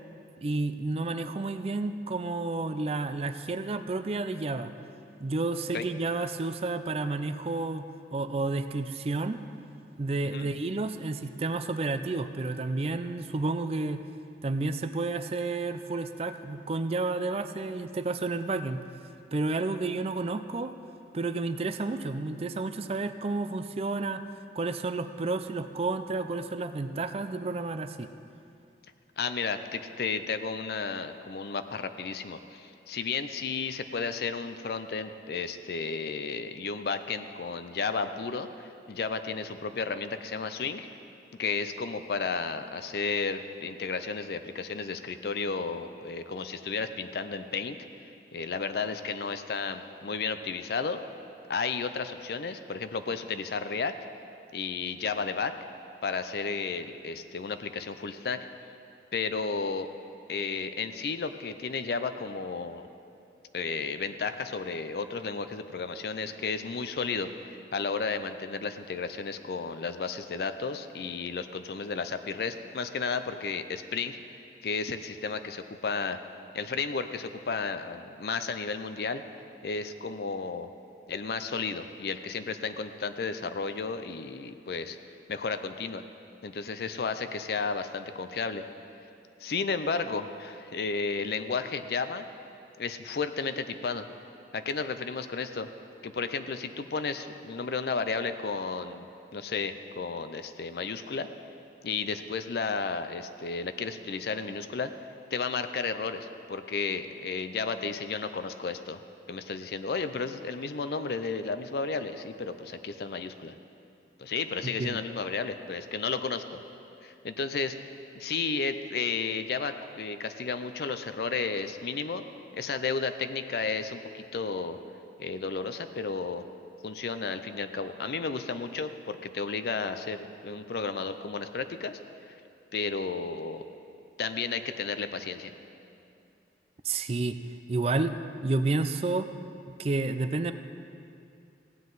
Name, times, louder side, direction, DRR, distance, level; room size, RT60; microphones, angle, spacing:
voice 1, 0.4-4.7 5.2-7.9 8.1-9.4 10.0-14.0 14.4-18.8 19.3-20.7 21.1-24.2 24.6-28.1 114.8-115.0 136.8-137.4 137.7-138.2 138.4-139.3 139.7-140.5, right 3 dB, 35° right, 10 dB, 0.4 m, -30 dB
voice 2, 29.2-40.9 41.4-47.8 48.3-51.0 51.5-53.9 54.5-55.5 56.0-58.4 59.1-59.9 60.3-62.9 63.5-74.2 74.6-76.2 76.5-79.2 79.6-80.7 81.1-85.0 85.3-86.0 86.4-88.7 89.4-92.2 92.8-94.1 94.5-95.7 96.0-99.1 99.3-101.3 101.8-104.9 105.3-109.0 109.3-113.5 114.2-116.6 117.0-117.7 118.2-122.2 122.5-124.8 125.2-126.4 126.8-132.0 132.3-132.4 132.7-133.6 134.2-135.5, left 4 dB, 65° left, 10 dB, 0.4 m, -33 dB
16.0 x 9.3 x 4.0 m, 2.6 s
head